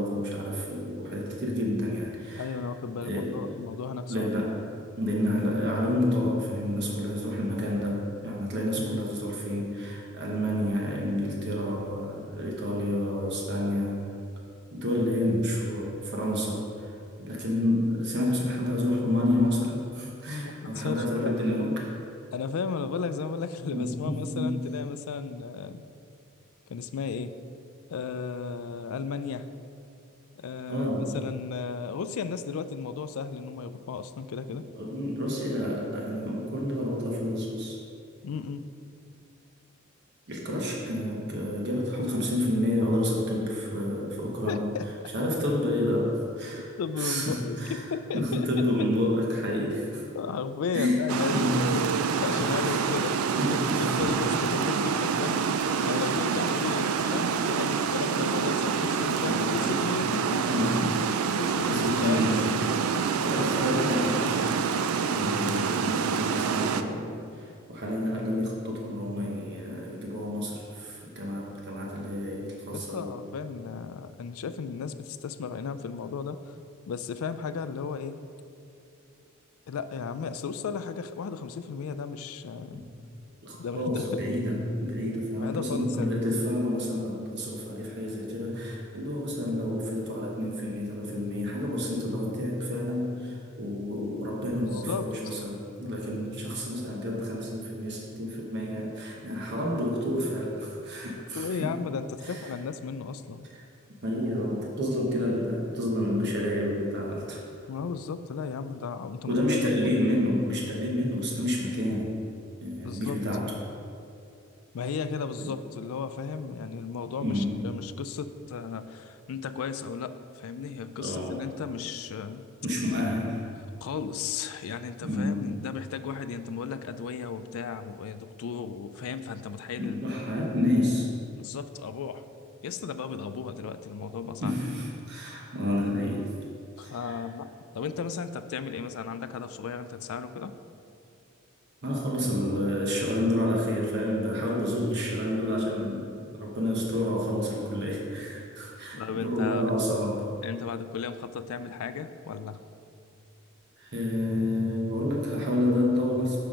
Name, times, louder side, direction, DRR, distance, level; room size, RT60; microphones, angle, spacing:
voice 1, 0.0-2.6 3.0-3.5 4.1-4.5 5.0-14.0 14.7-16.9 17.2-21.9 23.7-24.7 30.7-31.2 34.7-37.8 40.3-44.7 45.1-46.7 47.0-47.8 48.1-50.0 50.7-51.7 52.2-52.8 53.4-54.2 59.2-59.8 60.0-61.1 61.6-62.4 63.2-64.6 64.9-73.1 82.7-82.9 83.4-101.7 102.2-102.4 104.0-107.4 109.3-112.1 112.6-113.6 115.4-115.5 117.2-117.6 121.0-121.3 122.6-123.5 125.0-125.5 129.8-131.1 134.4-136.3 136.8-137.2 141.8-150.3 153.8-156.4, left 1 dB, 55° right, -2 dB, 1.0 m, -29 dB
voice 2, 2.4-4.3 8.8-9.0 20.6-21.7 22.3-25.8 26.7-27.3 27.9-29.5 30.4-34.7 38.2-38.6 44.5-44.9 46.8-48.6 50.1-55.6 55.8-60.4 61.4-62.3 72.7-76.4 76.9-78.2 79.7-82.8 83.6-84.3 85.4-86.1 94.7-95.4 101.3-103.5 107.7-109.7 112.8-113.2 114.7-122.4 123.8-130.1 131.3-132.2 132.6-134.5 136.8-137.5 137.7-140.5 145.8-146.0 149.0-149.7 150.4-152.6, left 5 dB, 75° left, 12 dB, 0.4 m, -34 dB
Water, 51.1-66.8, right 6 dB, 85° right, 0.4 m, -27 dB
6.0 x 5.7 x 5.0 m, 2.6 s
head